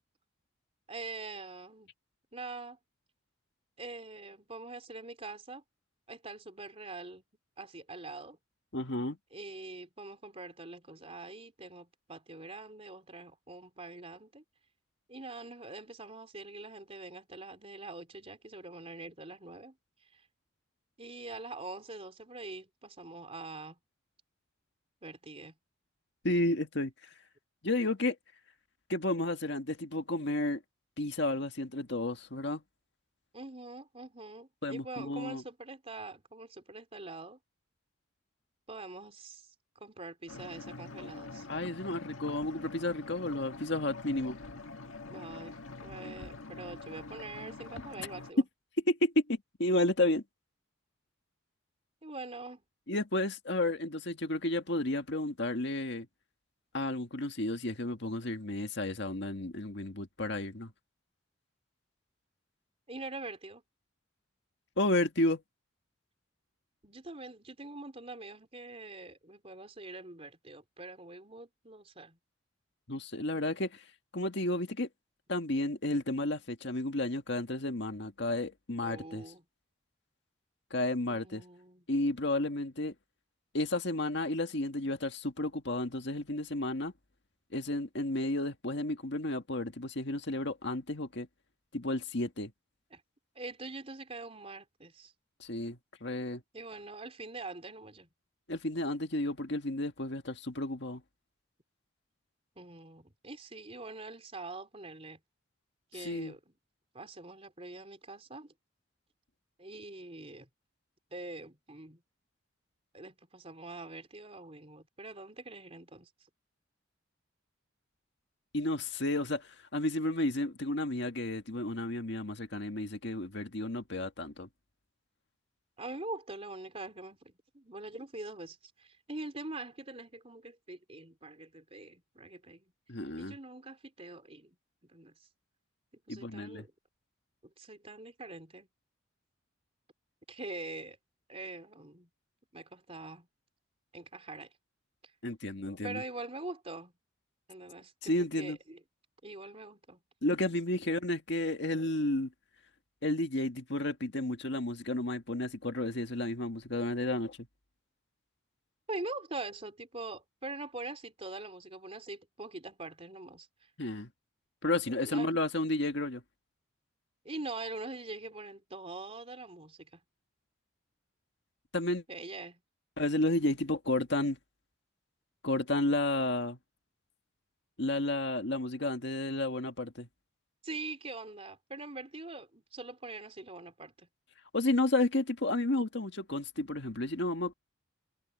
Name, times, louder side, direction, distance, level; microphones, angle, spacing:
voice 1, 0.9-1.9 2.3-2.8 3.8-5.6 6.1-7.2 7.6-8.4 9.3-14.4 15.1-19.8 20.1-20.3 21.0-23.8 25.0-25.6 33.3-37.4 38.7-39.5 39.8-41.5 45.1-48.4 52.0-52.6 62.9-63.6 66.8-72.2 78.8-79.4 81.1-81.8 92.9-93.0 93.3-95.1 96.5-98.1 102.6-105.2 105.9-106.6 106.9-108.5 109.6-110.5 111.1-112.0 112.9-116.1 125.8-132.7 133.2-134.6 134.8-135.3 135.9-136.7 137.4-138.7 140.3-141.0 141.3-142.1 142.5-143.3 143.9-144.5 145.8-146.9 147.5-148.8 149.2-150.0 158.9-163.7 165.1-165.4 167.2-170.0 172.1-172.6 180.6-184.1, right 2 dB, 30° right, 4.5 m, -44 dB
voice 2, 8.7-9.2 26.2-26.9 27.6-28.2 28.9-30.6 31.0-32.6 34.6-35.4 41.5-44.4 48.9-50.2 52.9-56.1 56.7-60.7 64.8-65.4 72.9-73.8 74.1-74.9 75.3-79.2 80.7-81.4 81.9-82.9 83.5-86.9 87.5-91.3 91.7-92.5 95.4-96.4 98.5-101.0 106.0-106.3 118.5-124.5 132.9-133.3 136.1-136.6 145.2-146.0 148.0-148.6 150.2-152.3 153.0-157.5 163.8-164.1 164.6-166.2 171.7-172.0 173.0-174.4 175.4-176.6 177.8-180.1 184.5-187.5, left 2 dB, 60° left, 1.9 m, -32 dB
sound 1, 40.3-48.3, left 3 dB, 85° left, 1.7 m, -45 dB
head